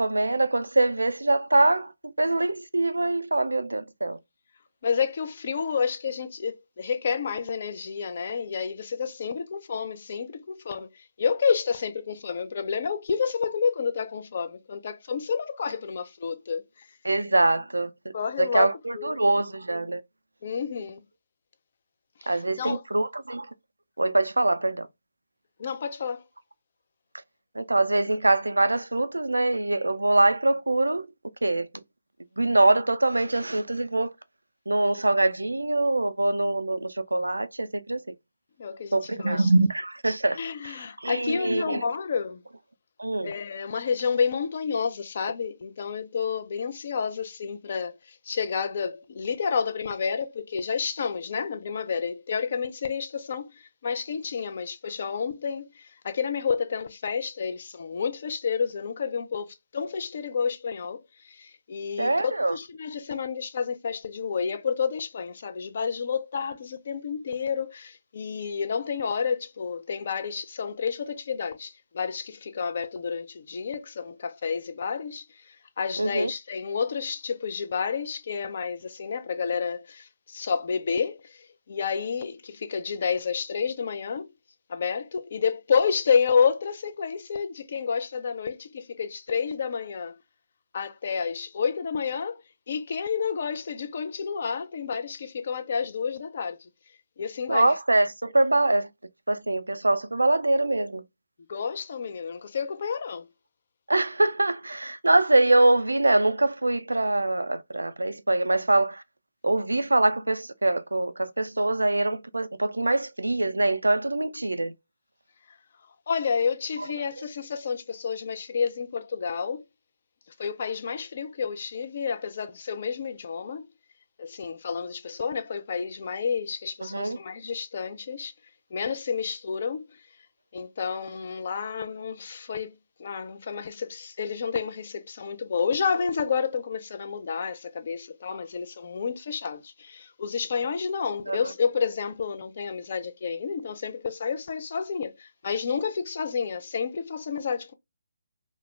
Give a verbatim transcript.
comendo, quando você vê, você já tá com o peso lá em cima e fala, meu Deus do céu. Mas é que o frio, acho que a gente requer mais energia, né? E aí você tá sempre com fome, sempre com fome. E ok estar sempre com fome. O problema é o que você vai comer quando tá com fome. Quando tá com fome, você não corre por uma fruta. Exato. Corre Isso aqui é logo. algo gorduroso já, né? Uhum. Às vezes tem Então, frutas em... ca- Oi, pode falar, perdão. não, pode falar. Então, às vezes em casa tem várias frutas, né? E eu vou lá e procuro o quê? Ignoro totalmente as frutas e vou no salgadinho, ou vou no, no, no chocolate, é sempre assim. É o que a gente Complicado. gosta. Aqui onde eu E. moro Hum, é uma região bem montanhosa, sabe? Então eu tô bem ansiosa assim para chegada literal da primavera, porque já estamos, né, na primavera. E teoricamente seria a estação mais quentinha, mas poxa, ontem aqui na minha rua tá tendo festa, eles são muito festeiros. Eu nunca vi um povo tão festeiro igual o espanhol. E todos os sério? finais de semana eles fazem festa de rua. E é por toda a Espanha, sabe? Os bares lotados o tempo inteiro. E não tem hora, tipo, tem bares, são três rotatividades. Bares que ficam abertos durante o dia, que são cafés e bares. Às Uhum. dez tem outros tipos de bares, que é mais assim, né, pra galera só beber. E aí, que fica de dez às três da manhã, aberto. E depois tem a outra sequência de quem gosta da noite, que fica de três da manhã até as oito da manhã, e quem ainda gosta de continuar, tem bares que ficam até as duas da tarde. E assim vai. Nossa, é super bala... é, tipo assim, o pessoal super baladeiro mesmo. Gostam, menina? Eu não consigo acompanhar, não. Nossa, e eu ouvi, né? Eu nunca fui pra, pra, pra Espanha, mas falo, ouvi falar com, pesso- com- com as pessoas aí eram um pouquinho mais frias, né? Então é tudo mentira. Olha, eu tive essa sensação de pessoas mais frias em Portugal. Foi o país mais frio que eu estive, apesar do ser o mesmo idioma. Assim, falando de pessoa, né? Foi o país mais que as pessoas são Uhum. mais distantes, menos se misturam. Então, lá não foi, ah, não foi uma recepção, eles não têm uma recepção muito boa. Os jovens agora estão começando a mudar essa cabeça e tal, mas eles são muito fechados. Os espanhóis não. Eu, eu, por exemplo, não tenho amizade aqui ainda, então sempre que eu saio, eu saio sozinha. Mas nunca fico sozinha, sempre faço amizade com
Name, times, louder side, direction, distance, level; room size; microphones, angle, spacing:
voice 1, 0.0-4.2 17.0-20.0 22.3-23.5 24.0-24.9 27.6-31.1 31.4-31.7 32.4-34.1 34.7-38.0 38.9-40.4 40.6-41.9 43.0-43.3 62.0-62.6 76.0-76.3 97.5-98.9 99.3-101.0 103.9-109.0 109.4-114.7 126.8-127.2 141.3-141.4, right 2 dB, 90° right, 0.3 m, -24 dB
voice 2, 4.8-16.6 18.1-18.7 18.9-19.2 20.4-21.0 22.2-22.8 25.6-26.2 38.6-39.5 40.4-42.4 43.2-84.3 84.7-90.2 90.7-96.7 97.2-97.7 101.5-103.3 116.1-119.6 120.4-123.7 124.2-128.3 128.7-129.9 130.5-147.7, left 6 dB, 50° left, 0.4 m, -30 dB
2.2 x 2.0 x 3.1 m
figure-of-eight pair, 150°, 0 cm